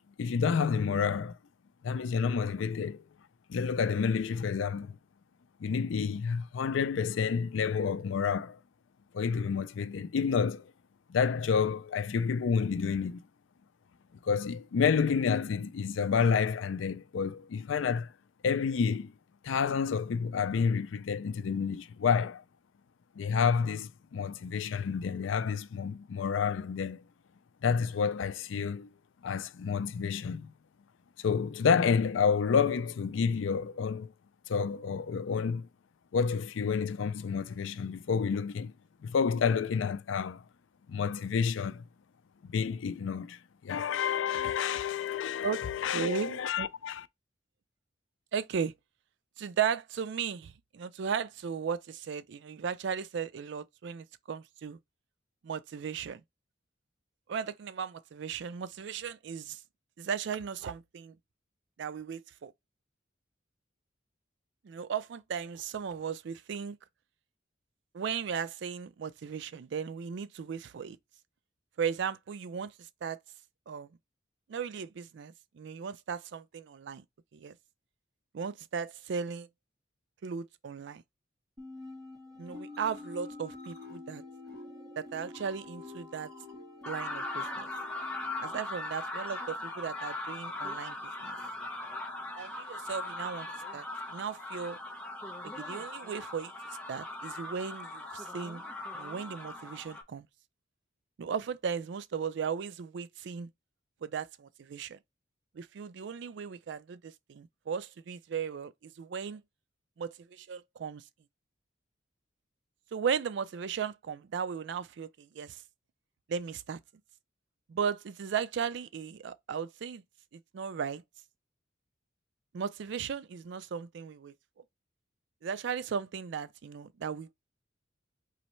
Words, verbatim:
If you don't have the morale, that means you're not motivated. Let's look at the military, for example. You need a hundred percent level of morale for you to be motivated. If not, that job, I feel people won't be doing it, because it, mere looking at it is about life and death. But you find that every year, thousands of people are being recruited into the military. Why? They have this motivation in them. They have this mo- morale in them. That is what I see as motivation. So to that end, I would love you to give your own talk or your own what you feel when it comes to motivation before we looking before we start looking at um motivation being ignored. Yeah. Okay. Okay. To that, to me, you know, to add to what you said, you know, you've actually said a lot when it comes to motivation. When we're talking about motivation, motivation is is actually not something that we wait for. You know, oftentimes some of us we think when we are saying motivation, then we need to wait for it. For example, you want to start um not really a business, you know, you want to start something online. Okay, yes. You want to start selling clothes online. You know, we have lots of people that that are actually into that line of business. Aside from that, we have lots of people that are doing online business. And you yourself, you now want to start. You now feel okay. The only way for you to start is when you've seen, you know, when the motivation comes. You know, oftentimes most of us we are always waiting for that motivation. We feel the only way we can do this thing for us to do it very well is when motivation comes in. So when the motivation comes, that we will now feel okay, yes, let me start it. But it is actually a, uh, I would say it's it's not right. Motivation is not something we wait for. It's actually something that you know that we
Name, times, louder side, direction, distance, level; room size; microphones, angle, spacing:
voice 1, 0.2-1.4 1.8-3.0 3.5-4.9 5.6-8.6 9.1-10.7 11.1-13.2 14.2-18.1 18.4-19.1 19.4-22.4 23.2-27.0 27.6-28.9 29.2-30.5 31.2-34.1 34.5-35.7 36.1-38.7 39.0-40.4 40.9-41.8 42.4-47.1, left 6 dB, 85° left, 0.4 m, -29 dB
voice 2, 45.4-46.7 48.3-48.7 49.4-54.8 55.4-56.2 57.3-59.6 60.0-61.2 61.8-62.5 64.6-66.8 67.9-71.0 71.8-73.2 73.7-73.9 74.5-77.0 77.3-77.6 78.3-79.5 80.2-81.0 82.4-84.2 85.0-86.3 86.9-87.7 88.4-91.4 92.4-93.5 93.7-94.8 95.4-96.5 96.9-98.6 98.9-100.3 101.2-103.5 104.0-105.0 105.5-109.4 110.0-111.0 112.9-115.6 116.3-116.8 117.7-120.0 120.3-121.0 122.5-124.3 125.4-127.4, right 7 dB, 65° right, 0.4 m, -36 dB
sound 1, 81.6-88.6, left 2 dB, 20° right, 2.1 m, -47 dB
sound 2, 86.8-100.0, left 2 dB, 5° left, 1.0 m, -39 dB
4.1 x 3.1 x 3.0 m
head